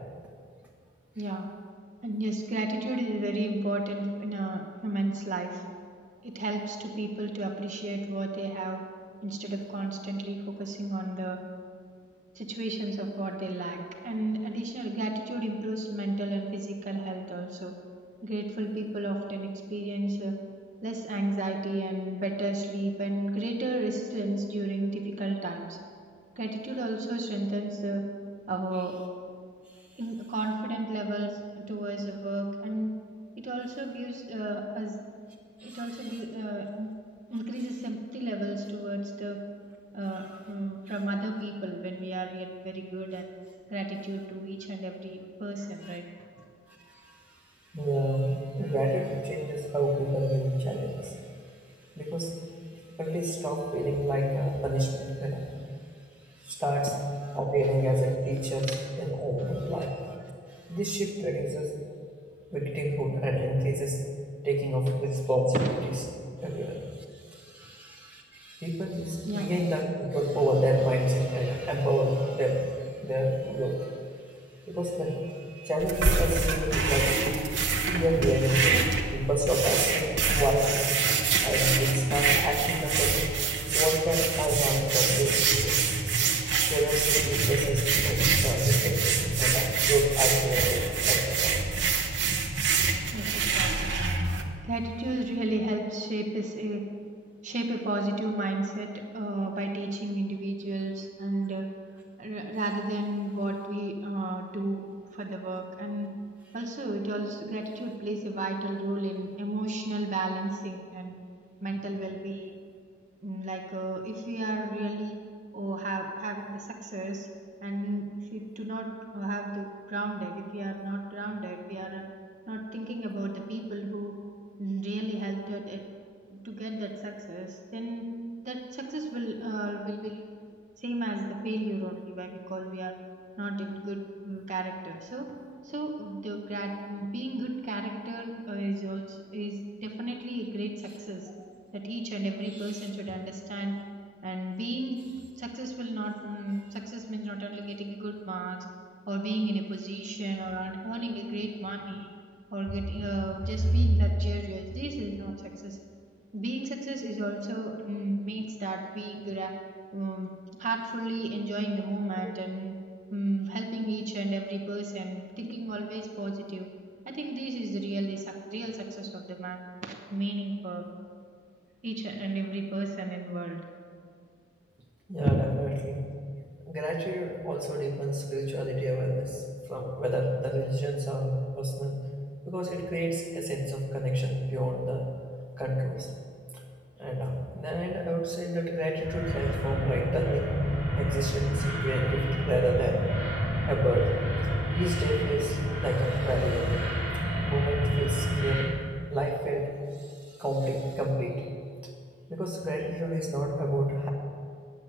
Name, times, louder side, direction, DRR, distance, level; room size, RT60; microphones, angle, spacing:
voice 1, 1.2-1.5 2.0-5.6 6.2-8.8 9.2-11.4 12.3-17.7 18.2-20.3 20.8-25.8 26.4-28.0 28.5-29.0 30.0-31.4 31.7-32.9 33.4-34.9 35.6-36.9 37.3-39.4 39.9-43.2 43.7-46.0 65.6-65.7 69.2-69.5 93.1-93.9 94.6-96.8 97.4-101.6 102.2-104.8 105.1-106.1 106.5-111.1 111.6-112.5 113.2-115.2 115.5-117.3 117.6-118.1 118.3-122.0 122.5-124.1 124.6-125.8 126.3-128.1 128.4-130.2 130.8-132.9 133.4-135.3 135.6-141.2 141.7-143.7 144.2-145.0 145.4-148.6 149.1-152.1 152.5-155.3 155.6-155.8 156.3-159.5 159.9-160.3 160.6-162.7 163.1-166.7 167.1-170.9 171.8-173.6 175.2-175.3, right 1 dB, 40° right, 2 dB, 1.0 m, -33 dB
voice 2, 35.6-36.2 45.8-46.0 46.8-47.1 47.7-51.2 51.9-52.3 52.7-55.5 56.4-56.9 57.3-60.1 60.7-61.7 62.5-64.0 64.4-65.8 66.4-66.9 67.1-74.0 74.7-77.6 77.9-86.0 86.7-92.1 142.4-142.9 153.4-153.8 162.2-162.3 175.1-176.0 176.7-179.4 179.7-182.0 182.4-185.1 185.6-186.1 187.0-190.5 190.9-193.0 193.6-194.2 194.7-196.9 197.4-198.7 199.1-199.7 200.0-200.1 200.4-201.4 202.3-204.1, right 1 dB, 5° right, -3 dB, 1.5 m, -29 dB
sound 1, 75.8-94.4, right 5 dB, 60° right, 1.1 m, -26 dB
sound 2, 189.0-198.6, equal, 20° left, 3.5 m, -30 dB
9.4 x 7.9 x 7.6 m, 2.1 s
head